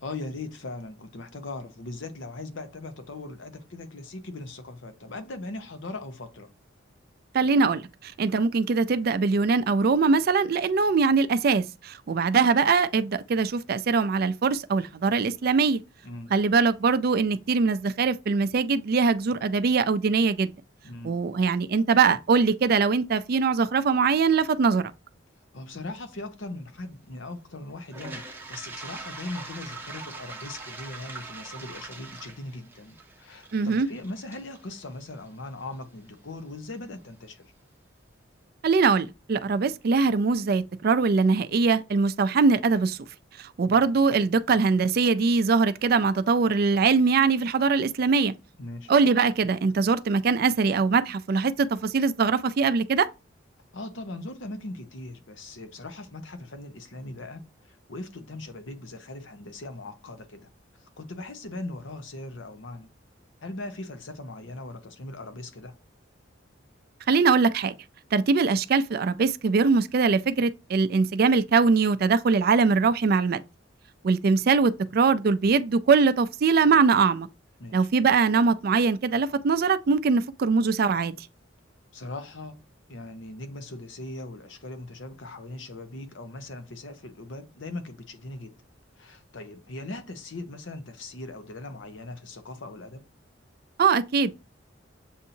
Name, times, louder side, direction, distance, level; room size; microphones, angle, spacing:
voice 1, 0.0-6.5 16.0-16.3 20.8-21.2 25.5-37.5 43.6-43.9 48.6-48.9 53.7-60.5 60.8-62.9 63.4-65.8 77.6-77.9 81.9-82.6 82.9-88.5 89.0-93.0, left 2 dB, 75° left, 0.8 m, -39 dB
voice 2, 7.3-15.8 16.3-20.5 21.0-24.8 33.5-33.9 38.6-43.0 43.4-48.3 48.9-53.1 67.1-67.7 68.1-73.4 74.0-77.3 77.7-81.1 93.8-94.3, right 4 dB, 50° right, 0.4 m, -22 dB
Toilet flush, 27.8-35.8, right 3 dB, 10° right, 0.7 m, -42 dB
7.2 x 2.7 x 2.7 m
head